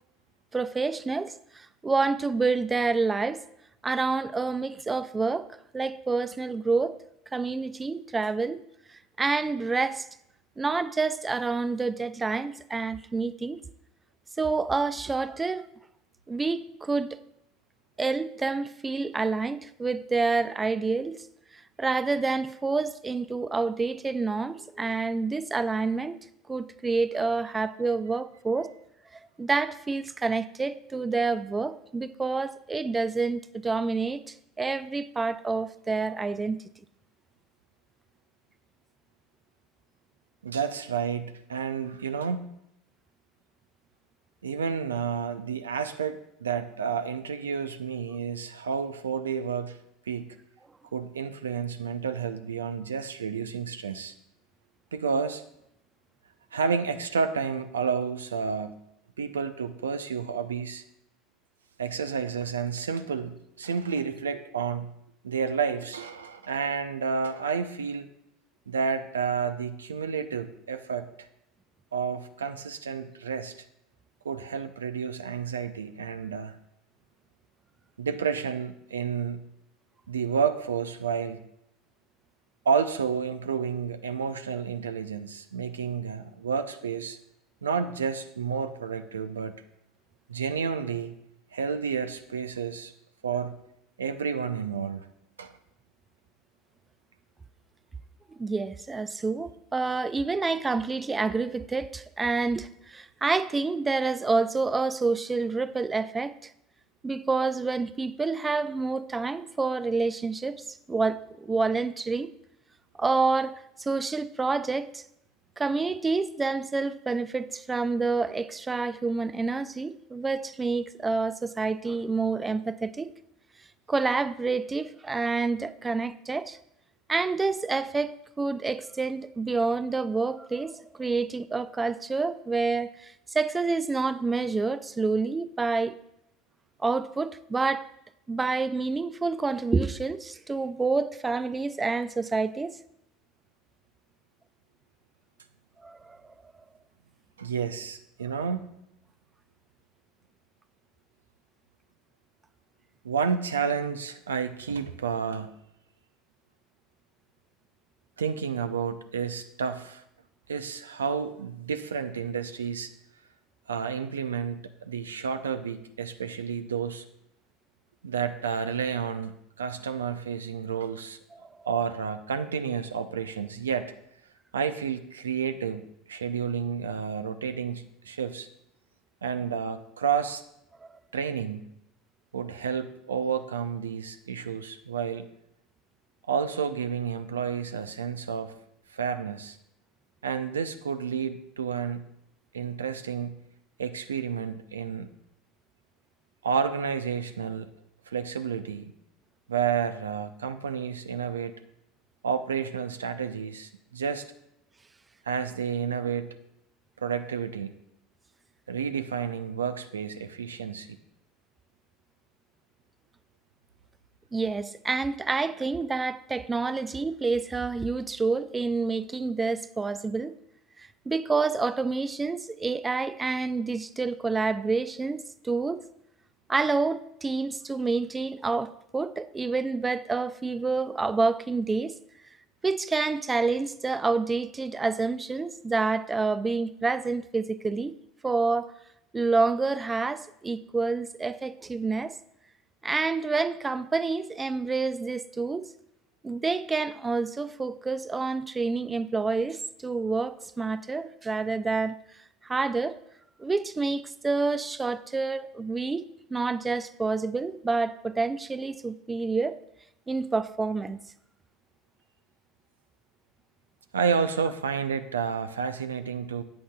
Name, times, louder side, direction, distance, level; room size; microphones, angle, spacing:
voice 1, 0.5-3.4 3.8-5.5 5.7-7.0 7.3-8.6 9.2-10.1 10.6-13.6 14.4-15.7 16.3-17.1 18.0-21.2 21.5-26.2 26.5-28.7 29.4-34.2 34.6-36.6 98.4-106.5 107.0-112.3 113.0-115.0 115.6-123.1 123.9-126.6 127.1-136.0 136.8-137.9 138.3-142.8 145.8-146.2 171.4-171.5 214.3-220.4 220.8-225.8 226.5-231.9 232.6-238.0 238.2-238.7 239.1-242.2 242.8-245.7 246.2-252.0 252.4-253.0 253.4-256.0 256.3-259.6 260.1-261.0, right 4 dB, 20° right, 0.4 m, -28 dB
voice 2, 40.4-42.5 44.4-49.8 50.1-50.4 50.9-54.1 54.9-55.4 56.5-58.8 59.2-60.8 61.8-64.9 65.2-68.1 68.7-71.3 71.9-73.6 74.2-76.6 78.0-79.4 80.1-81.4 82.7-87.2 87.6-89.6 90.3-91.2 91.5-92.9 93.2-93.6 94.0-95.1 95.4-95.5 147.4-148.7 153.0-155.5 158.2-160.0 160.5-162.9 163.7-167.0 168.0-171.2 171.7-173.9 174.5-178.5 179.2-180.4 181.1-181.7 182.3-185.2 186.3-188.5 188.9-189.6 190.2-192.1 192.5-193.4 193.8-195.1 196.4-197.7 198.1-198.9 199.5-201.5 202.2-204.2 205.3-206.3 207.0-207.7 208.7-211.0 263.9-266.4, right 6 dB, 85° right, 0.4 m, -30 dB
13.5 x 8.5 x 2.3 m
hypercardioid pair, 70°, 0 cm